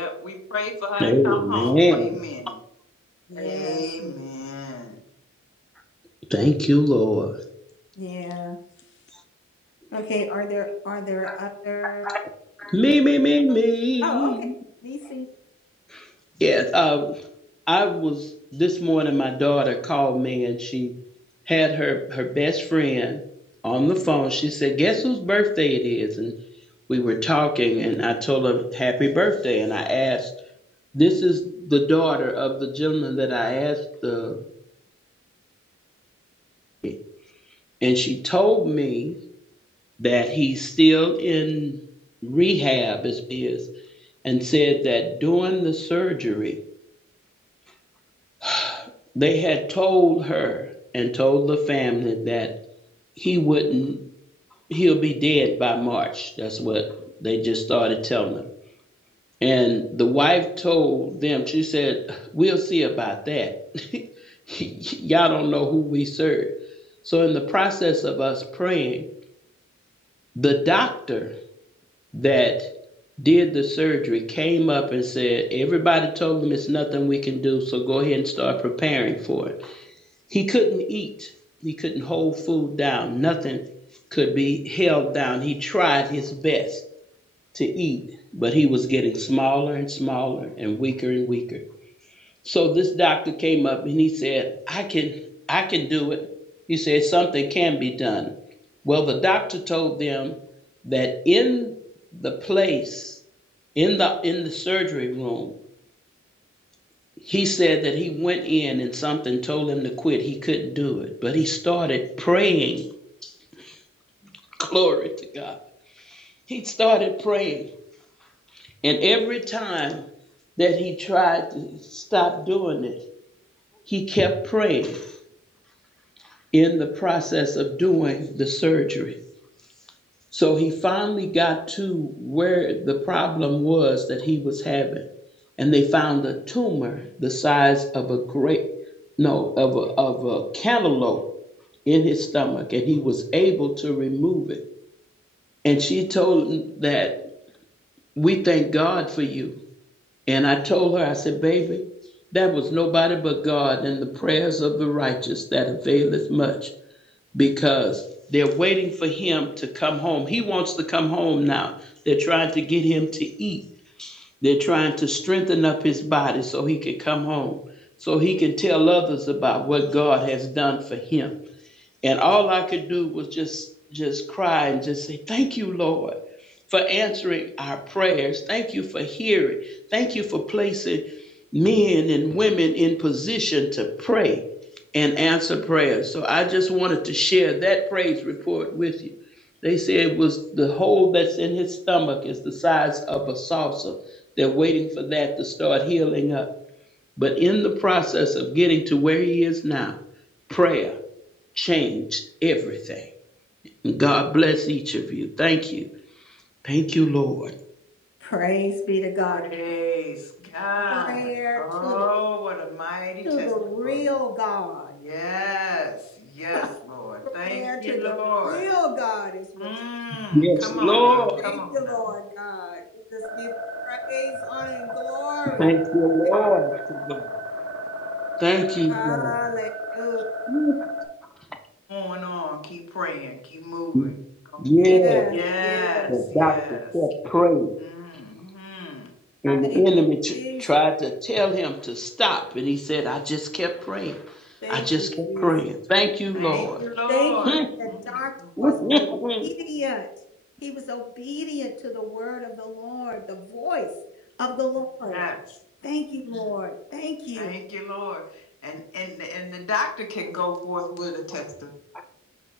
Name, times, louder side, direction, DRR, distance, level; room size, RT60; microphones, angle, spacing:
voice 1, 0.0-2.6 3.3-5.0 209.3-210.3 210.5-213.5 213.8-214.0 214.9-218.7 219.6-222.0 231.9-234.2 235.3-236.9 237.8-239.1 246.3-247.6 247.9-248.5 248.8-248.9 255.1-255.4 257.3-261.7, left 3 dB, 85° left, 4 dB, 1.1 m, -29 dB
voice 2, 1.0-2.2 6.3-7.4 11.2-11.4 12.0-12.2 12.6-14.5 15.9-16.1 16.4-17.2 17.7-20.9 21.5-23.2 23.6-26.3 26.9-30.3 30.9-34.5 36.8-36.9 37.8-39.2 40.0-41.8 42.2-43.7 44.2-46.6 48.4-52.5 53.2-54.0 54.7-56.9 57.2-58.5 59.4-64.0 64.5-66.5 67.0-69.0 70.4-71.3 72.1-72.7 73.2-79.8 80.3-81.3 81.6-83.6 84.1-86.8 87.5-88.0 88.3-91.6 92.4-95.2 95.5-96.3 96.7-98.3 98.8-100.4 100.8-101.8 102.1-103.2 103.8-105.5 107.2-112.9 113.2-113.3 113.6-113.8 114.6-115.6 116.1-117.7 118.8-120.0 120.6-123.0 123.9-125.1 126.5-129.2 130.3-135.0 135.6-138.7 139.2-141.2 141.9-144.6 145.6-147.2 148.2-149.5 150.3-151.8 152.3-156.7 157.3-158.0 158.3-163.6 164.0-167.6 168.0-171.3 172.0-173.7 173.9-176.1 176.7-181.0 181.5-184.4 184.9-189.1 189.6-194.0 194.4-196.5 197.2-200.0 200.5-201.0 201.6-203.0 203.8-205.8 206.6-207.5 220.3-221.3 225.5-227.3 228.4-229.3 230.5-230.9 233.9-234.1 234.6-235.2 236.1-237.8 239.4-244.2 244.7-246.8 247.5-247.7 248.6-249.5, equal, 5° left, 4 dB, 0.4 m, -22 dB
voice 3, 3.3-4.1 8.0-8.6 9.9-12.1 14.0-14.3 14.8-15.3 208.2-209.4 210.9-212.0 213.2-215.0 216.5-216.7 217.2-218.1 218.4-219.7 220.5-220.6 221.4-222.8 223.1-223.5 223.9-225.7 228.9-230.2 234.7-236.2 239.7-240.0 240.3-240.6 244.6-245.5 247.1-247.5 247.8-248.3 248.6-249.1 249.4-250.1 250.6-253.9 254.4-255.2 255.8-257.6, left 3 dB, 55° left, 5 dB, 0.6 m, -28 dB
sound 1, 223.2-231.0, equal, 80° right, 0.9 m, -32 dB
5.8 x 3.0 x 5.6 m, 0.75 s
head